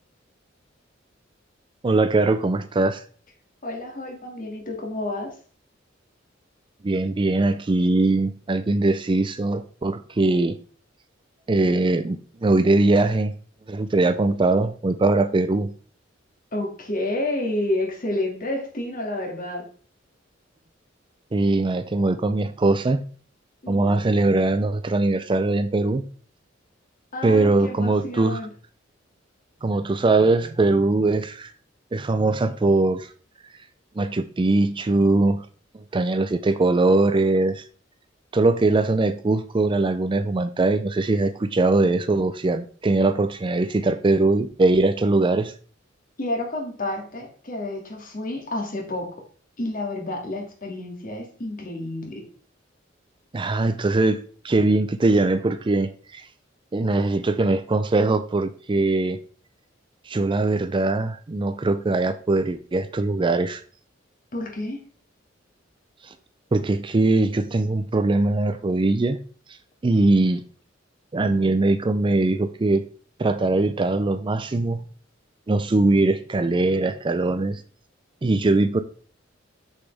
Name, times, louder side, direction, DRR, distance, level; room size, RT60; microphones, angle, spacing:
voice 1, 1.8-3.0 6.8-10.6 11.5-13.3 13.7-15.7 21.3-23.0 23.7-26.0 27.2-28.4 29.6-31.5 31.9-33.1 34.0-35.5 35.9-37.6 38.3-45.5 53.3-56.2 56.7-59.2 60.1-63.6 66.5-69.2 69.8-70.4 71.1-72.8 73.2-74.8 75.5-77.6 78.2-78.8, right 2 dB, 25° right, 10 dB, 0.4 m, -21 dB
voice 2, 3.6-5.4 16.5-19.6 23.6-24.0 27.1-28.5 46.2-49.1 49.6-52.2 64.3-64.8, left 1 dB, 45° left, 1 dB, 2.3 m, -30 dB
7.3 x 6.8 x 3.4 m, 0.43 s
head